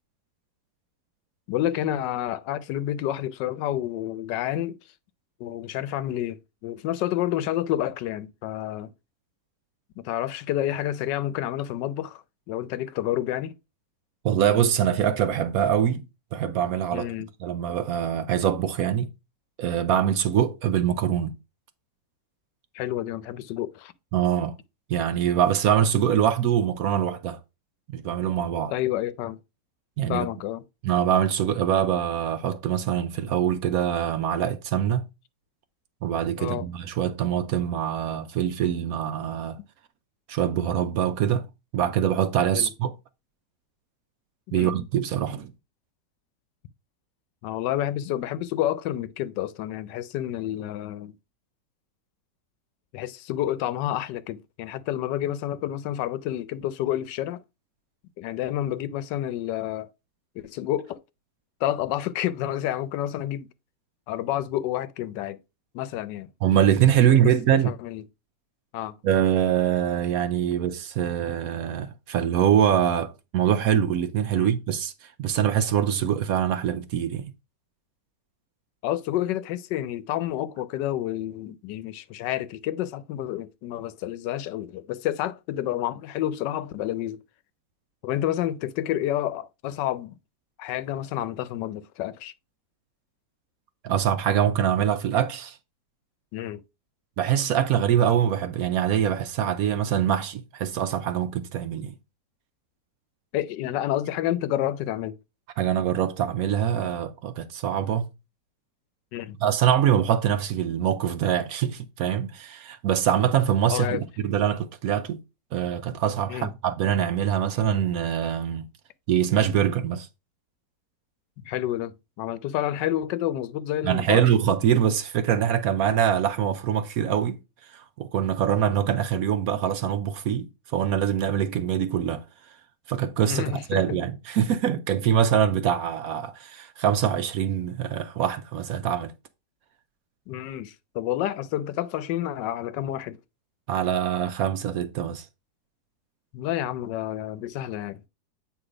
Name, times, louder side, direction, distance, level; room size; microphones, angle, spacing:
voice 1, 1.5-4.8 5.4-8.9 10.0-13.5 16.9-17.3 22.7-23.9 28.7-29.4 30.1-30.6 36.4-36.6 42.5-42.7 44.5-44.7 47.4-51.1 52.9-57.4 58.2-59.9 60.4-61.0 61.6-63.5 64.1-65.4 65.7-66.3 67.1-67.3 67.6-68.0 68.7-68.9 74.3-74.5 78.8-87.2 88.0-90.1 90.6-92.3 96.3-96.6 103.3-105.2 109.1-109.4 113.7-114.0 116.3-116.5 121.4-124.3 133.2-134.0 140.3-143.2 146.3-148.0, left 12 dB, 90° left, 1.3 m, -29 dB
voice 2, 14.2-16.0 16.3-17.1 17.4-19.1 19.6-21.3 24.1-24.5 24.9-27.4 27.9-28.7 30.0-30.3 30.8-35.1 36.0-39.6 40.3-41.4 41.7-42.9 44.5-45.5 66.4-67.7 69.0-74.9 75.2-77.3 93.8-95.6 97.2-101.9 105.6-108.1 109.4-115.2 115.5-118.7 119.1-120.1 123.8-127.4 128.0-130.5 130.7-132.2 132.9-139.1 143.7-145.3, right 9 dB, 70° right, 0.9 m, -24 dB
8.2 x 3.1 x 4.9 m
omnidirectional pair, 1.8 m